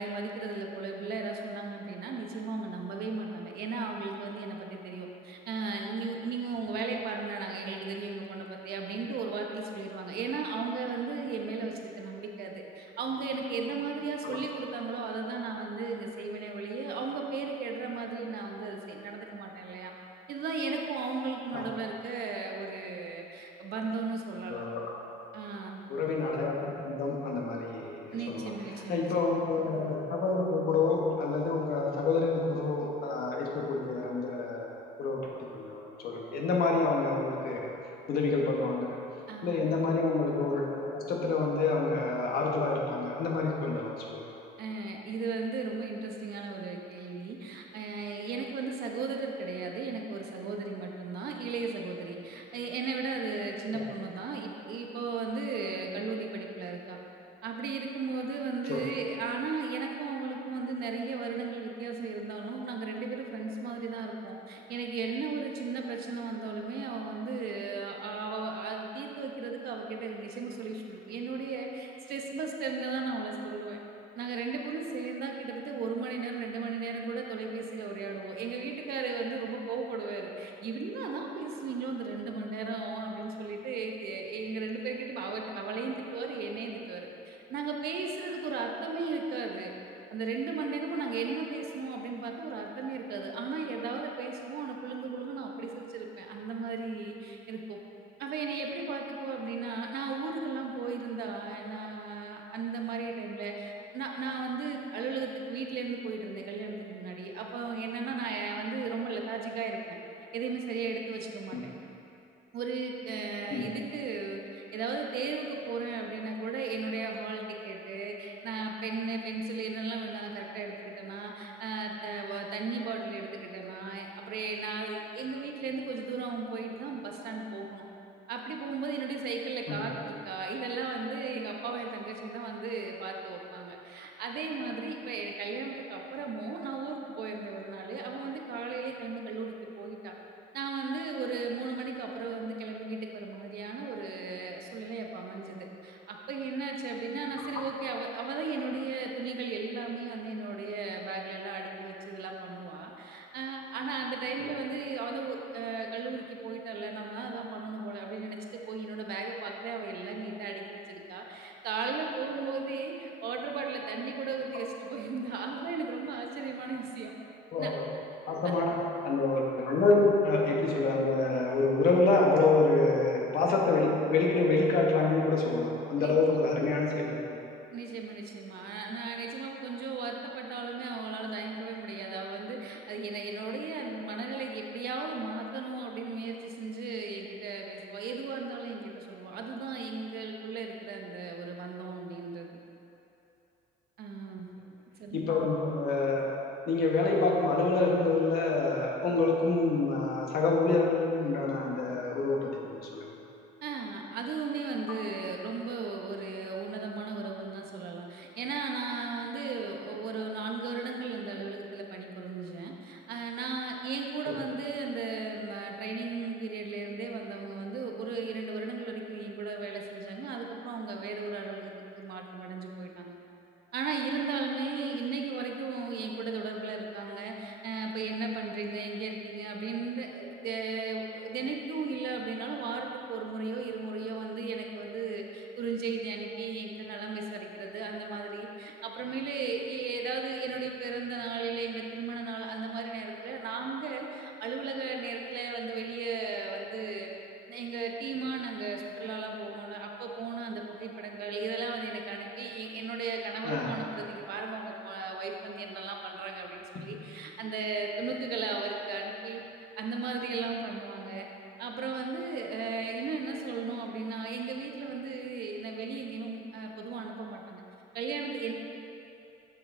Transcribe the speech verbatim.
மதிக்கிறது இல்ல போல. இப்படிலாம் ஏதாவது சொன்னாங்க அப்படின்னா, நிச்சயமா அவங்க நம்பவே மாட்டாங்க. ஏன்னா, அவங்களுக்கு வந்து என்ன பத்தி தெரியும். அ நீ நீங்க உங்க வேலைய பாருங்க. நாங்க எங்களுக்கு தெரியும் உங்க பொண்ண பத்தி அப்படின்ட்டு ஒரு வார்த்தையில சொல்லிருவாங்க. ஏன்னா, அவங்க வந்து என் மேல வச்சிருக்க நம்பிக்கை அது. அவங்க எனக்கு எந்த மாதிரியா சொல்லிக் குடுத்தாங்களோ, அத தான் நான் வந்து இங்க செய்வேனே ஒழிய, அவங்க பேரு கெடுற மாதிரி நான் வந்து அத செய் நடந்துக்க மாட்டேன் இல்லையா? இதுதான் எனக்கும் அவங்களுக்கும் ஆமா. நடுவுல இருக்க ஒரு பந்தம்னு சொல்லலாம். ஒரு ஆ. உறவின் அடையாளம், சொந்தம் அந்த மாரி சொல்லலாம். நிச்சயமா, அ நிச்சயமா, இப்போ நிச்சயமா. உங்க கணவர்கள் கூடவோ, அல்லது உங்க சகோதரர்கள் கூடவோ அ இருக்கக்கூடிய அந்த உறவ பத்தி கொஞ்சம் சொல்லுங்க. எந்த மாரி அவங்க உங்களுக்கு உதவிகள் பண்ணுவாங்க? ஆ. இல்ல எந்த மாரி உங்களுக்கு ஒரு கஷ்டத்துல வந்து அவங்க ஆறுதலா இருப்பாங்க? அந்த மாரி கொஞ்சம் சொல்லுங்க. அ இது வந்து ரொம்ப இன்ட்ரஸ்டிங்கான ஒரு கேள்வி. அ எனக்கு வந்து சகோதரர் கிடையாது. எனக்கு ஒரு சகோதரி மட்டும் தான். இளைய சகோதரி. எ என்ன விட அது சின்ன சரி, பொண்ணு தான். இப் இப்போ வந்து கல்லூரி படிப்புல இருக்கா. அப்படி இருக்கும்போது வந்து சரி. ஆனா எனக்கும் அவங்களுக்கும் வந்து நெறைய வருடங்கள் வித்தியாசம் இருந்தாலும், நாங்க ரெண்டு பேரும் ஃப்ரெண்ட்ஸ் மாதிரி தான் இருப்போம். எனக்கு என்ன ஒரு சின்ன பிரச்சனை வந்தாலுமே, அவ வந்து அ அவ அத தீர்த்து வைக்கிறதுக்கு அவ கிட்ட நிச்சயமா சொல்யூஷன் இருக்கும். என்னுடைய ஸ்ட்ரெஸ் பஸ்டர்ன்னு தான் நான் அவள சொல்லுவேன். நாங்க ரெண்டு பேரும் சேர்ந்தா கிட்டத்தட்ட ஒரு மணி நேரம், ரெண்டு மணி நேரம் கூட தொலைபேசியில உரையாடுவோம். எங்க வீட்டுக்காரு வந்து ரொம்ப கோவப்படுவாரு. "என்னதான் பேசுவீங்களோ அந்த ரெண்டு மணி நேரம்" அப்படின்னு சொல்லிட்டு எ எங்க ரெண்டு பேர்கிட்டயும் அவ அவளையும் திட்டுவாரு, என்னையும் திட்டுவாரு. நாங்க பேசுறதுக்கு ஒரு அர்த்தமே இருக்காது. அந்த ரெண்டு மணி நேரமும் நாங்க என்ன பேசுனோம் அப்படின்னு பார்த்தா ஒரு அர்த்தமே இருக்காது. ஆனா ஏதாவது பேசுவோம். ஆனா குலுங்கு குலுங்குன்னு நான் அப்படி சிரிச்சிருப்பேன். அந்த மாரி இருக்கும். அவ என்னைய எப்படி பார்த்துக்குவா அப்படின்னா, நான் ஊருக்கெல்லாம் போயிருந்தா, நான் அந்த மாரி டைம்ல நான் நான் வந்து அலுவலகத்துக்கு வீட்லேருந்து போயிட்டுருந்தேன் கல்யாணத்துக்கு முன்னாடி. அப்போ என்னன்னா, நான் வந்து ரொம்ப லெதார்ஜிக்கா இருப்பேன். எதையுமே சரியா எடுத்து வச்சுக்க மாட்டேன். ம், ஒரு அ ம். இதுக்கு ஏதாவது தேர்வுக்கு போறேன் அப்டின்னா கூட, என்னுடைய ஹால் டிக்கெட்டு, நான் பென்னு, பென்சில் என்னெல்லாம் வேணும் அத கரெக்ட்டா எடுத்துக்கிட்டேனா, அ த வ தண்ணி பாட்டில் எடுத்துக்கிட்டேனா, அப்புறம் நான் எங்க வீட்லேருந்து கொஞ்சம் தூரம் போயிட்டு தான் பஸ் ஸ்டாண்ட் போகணும். அப்டி போகும்போது என்னுடைய சைக்கிள்ல ம். காத்து இருக்கா? இதெல்லாம் வந்து எங்க அப்பாவும், என் தங்கச்சியும் தான் வந்து பார்த்து வைப்பாங்க. அதே மாதிரி இப்ப என் கல்யாணத்துக்கு அப்புறமும் நான் ஊருக்கு போயிருந்தேன் ஒரு நாளு. அவ வந்து காலையிலேயே கிளம்பி கல்லூரிக்கு போயிட்டா. நான் வந்து ஒரு மூணு மணிக்கு அப்புறம் வந்து கிளம்பி வீட்டுக்கு வர மாதிரியான ஒரு சூழ்நிலை அப்ப அமைஞ்சது. அப்ப என்னாச்சு அப்டின்னா, நான் சரி ஓகே அவ அவ தான் என்னுடைய துணிகள் எல்லாமே வந்து என்னுடைய பேக்லலாம் அடுக்கி வச்சு இதெல்லாம் பண்ணுவா. அ ஆனா அந்த டைம்ல வந்து அவ வந்து ஒ அ கல்லூரிக்கு போயிட்டால்ல, நம்ம தான் அதெல்லாம் பண்ணணும் போல அப்டின்னு நெனச்சுட்டு போய் என்னோட பேக்க பார்க்குறேன். அவ எல்லாம் நீட்டா அடுக்கி வச்சிருக்கா. காலைல போகும்போதே வாட்டர் பாட்டில்ல தண்ணி கூட ஊத்தி வச்சுட்டு போயிருந்தா. அதுதான் எனக்கு ரொம்ப ஆச்சரியமான விஷயம். ஓ! ந அது பாசமான அந்த ஒரு உறவு அ எப்படி சொல்றது? அந்த ஒரு உறவுல அவ்வளோ ஒரு பாசத்த வெளி வெளிக்க வெளிக்காட்டுறாங்கன்னு கூட சொல்லலாம். அந்த அளவுக்கு ஒரு நிச்சயமா. அருமையான செயல் அது. நிச்சயமா, நிச்சயமா. அ நான் நிஜமா கொஞ்சம் வருத்தப்பட்டாலுமே அவங்களால தயங்கவே முடியாது. அவ வந்து அது என்ன என்னுடைய அந்த மனநிலை எப்படியாவது மாத்தணும் அப்படின்னு முயற்சி செஞ்சு என்கிட்ட பேசுவா. எதுவா இருந்தாலும் என்கிட்ட சொல்லுவா. அதுதான் எங்களுக்குள்ள இருக்கிற அந்த ஒரு பந்தம் அப்படின்றது. ஆ இப்ப சொல்லுங்க. இந்த நீங்க வேலை பார்க்கும் அலுவலகங்கள்ல உங்களுக்கும் அ சக ஊழியர்களுக்கும் உண்டான அந்த உறவ பத்தி கொஞ்சம் சொல்லுங்க. ஆ அதுவுமே வந்து ரொம்ப ஒரு உன்னதமான உறவுன்னு தான் சொல்லலாம். ஏன்னா, நான் வந்து ஒ ஒரு நான்கு வருடங்கள் அந்த அலுவலகத்தில பணிபுரிஞ்சேன். அ நான் என் கூட சரி. வந்து அந்த ம ட்ரெய்னிங் பீரியட்லேருந்தே வந்தவங்க வந்து ஒரு இரண்டு வருடங்கள் வரைக்கும் என் கூட வேலை செஞ்சாங்க. அதுக்கப்புறம் அவங்க வேற ஒரு அலுவலகத்துக்கு மாற்றம் அடைஞ்சு போயிட்டாங்க. ஆனா இருந்தாலுமே, இன்னைக்கு வரைக்கும் என் கூட தொடர்புல இருக்காங்க. அ இப்ப என்ன பண்றீங்க? எங்க இருக்கீங்க? அப்டின்ட்டு தெ தினைக்கும் இல்ல அப்டின்னாலும், வாரத்துக்கு ஒரு முறையோ, இரு முறையோ வந்து எனக்கு வந்து குறுஞ்செய்தி அனுப்பி என்கிட்ட நலம் விசாரிக்கிறது, அந்த மாதிரி. அப்புறமேலு எ ஏதாவது என்னுடைய பிறந்த நாள், இல்ல எங்க திருமண நாள் அந்த மாரி நேரத்தில, நாங்க அலுவலக நேரத்தில வந்து வெளிய வந்து எங்க டீமா நாங்க சுற்றுலாலாம் போவோம்ல, அப்ப போன அந்த புகைப்படங்கள், இதெல்லாம் வந்து எனக்கு அனுப்பி, எ என்னுடைய கணவருக்கும் ஆ. அனுப்புறது. "இங்க பாருங்க உங்க பொ ஒய்ஃப் வந்து என்னலாம் பண்றாங்க" அப்படின்னு சொல்லி, அந்த துணுக்குகள அவருக்கு அனுப்பி, அந்த மாதிரியெல்லாம் பண்ணுவாங்க. அப்புறம் வந்து அ இன்னும் என்ன சொல்லணும் அப்படின்னா, எங்க வீட்ல வந்து என்ன வெளிய எங்கேயும் அ பொதுவா அனுப்ப மாட்டாங்க. கல்யாணத்து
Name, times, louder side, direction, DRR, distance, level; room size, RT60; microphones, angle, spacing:
voice 1, 0.0-19.9 20.3-24.6 25.3-25.8 28.1-29.3 39.3-39.7 44.6-57.0 57.4-73.8 74.2-89.7 90.1-97.8 98.2-110.0 110.3-111.7 112.5-127.9 128.3-140.2 140.5-167.1 167.6-167.7 168.4-168.5 176.0-176.2 177.7-192.5 194.0-194.5 195.0-195.3 203.6-223.2 223.7-247.1 247.5-259.4 259.8-261.3 261.6-267.6 267.9-268.5, right 4 dB, 65° right, 2 dB, 0.9 m, -36 dB
voice 2, 24.5-24.9 25.9-28.5 28.9-37.7 38.1-39.0 39.4-44.3 53.7-53.8 58.7-58.8 111.5-111.6 113.5-113.7 129.7-129.8 147.4-147.5 154.4-154.5 167.5-167.9 168.3-177.2 195.1-196.3 196.7-203.1 214.3-214.4 253.4-253.7 256.7-256.9, left 3 dB, 65° left, -1 dB, 1.2 m, -28 dB
7.5 x 6.2 x 3.7 m, 2.8 s
cardioid pair, 110°, 17 cm